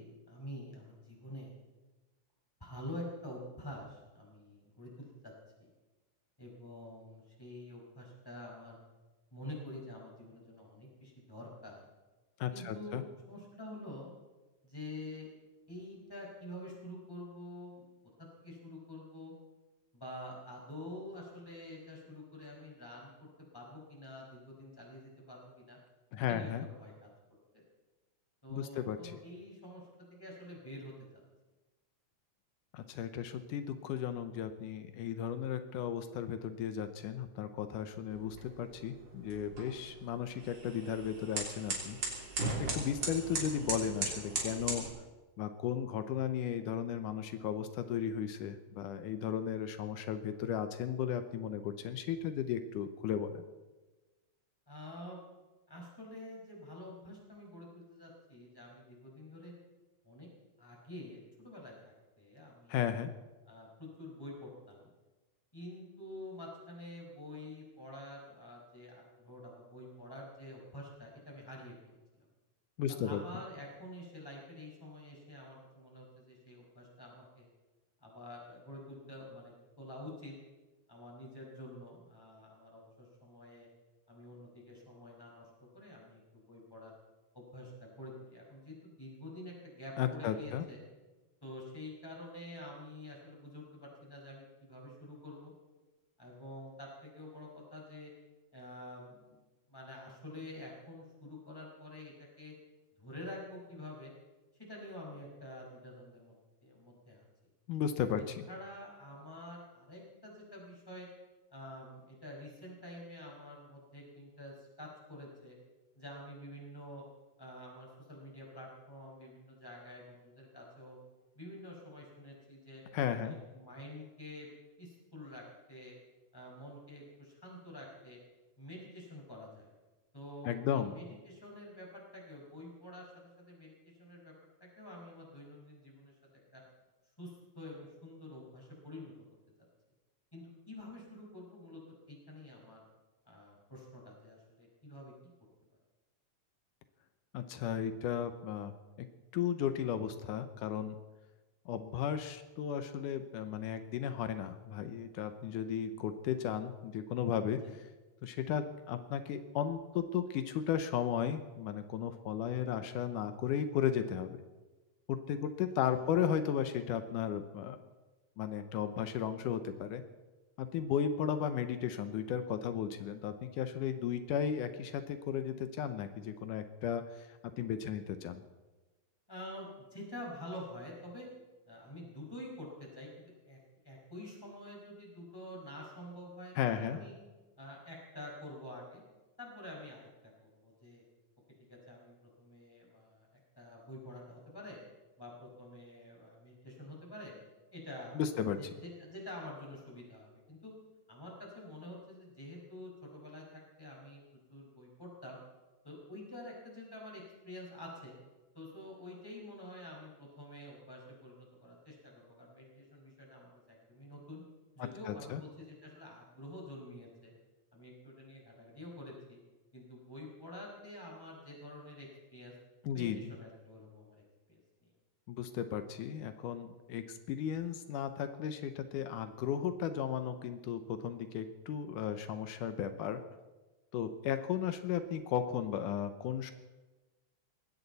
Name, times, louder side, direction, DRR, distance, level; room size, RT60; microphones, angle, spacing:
voice 1, 0.0-1.5 2.6-5.3 5.6-5.7 6.4-8.8 9.3-11.8 12.5-13.0 13.3-14.1 14.6-15.3 15.7-17.8 18.2-19.3 19.9-23.3 23.5-25.8 26.2-26.9 27.5-27.6 28.4-30.9 54.7-55.3 55.7-59.5 60.0-60.3 60.6-62.8 63.5-64.9 65.5-72.3 73.0-77.5 78.0-80.3 80.9-83.7 84.1-86.9 87.3-90.8 91.4-95.5 96.2-98.1 98.5-99.4 99.7-102.5 103.0-104.1 104.6-106.3 106.6-107.2 108.2-111.1 111.5-115.6 115.9-117.0 117.4-121.0 121.3-122.8 123.2-124.5 124.8-126.0 126.3-128.2 128.6-129.7 130.1-134.3 134.6-136.1 136.5-136.6 137.2-139.1 140.3-141.8 142.1-142.8 143.2-145.1 157.6-157.7 179.3-181.3 181.7-187.1 187.6-189.0 189.4-191.0 191.7-193.3 193.6-194.8 195.2-197.3 197.7-200.7 201.1-205.4 205.8-208.1 208.5-214.4 214.7-217.3 217.7-219.4 219.7-222.5 222.9-224.6, left 1 dB, 5° left, -2 dB, 5.0 m, -48 dB
voice 2, 12.4-13.0 26.1-26.7 28.5-29.2 32.7-42.2 42.6-44.9 45.4-53.4 62.7-63.1 72.8-73.2 90.0-90.6 107.7-108.5 122.9-123.4 130.4-130.9 147.3-148.7 149.0-149.1 149.3-151.0 151.7-157.6 158.2-164.4 165.1-167.8 168.4-170.0 170.6-177.3 177.6-178.4 186.6-187.0 198.2-198.6 214.8-215.4 222.8-223.3 225.3-233.2 233.9-236.5, left 9 dB, 85° left, 9 dB, 2.4 m, -35 dB
sound 1, 38.1-44.9, right 2 dB, 35° right, 3.8 m, -39 dB
20.0 x 17.0 x 4.1 m, 1.2 s
omnidirectional pair, 3.5 m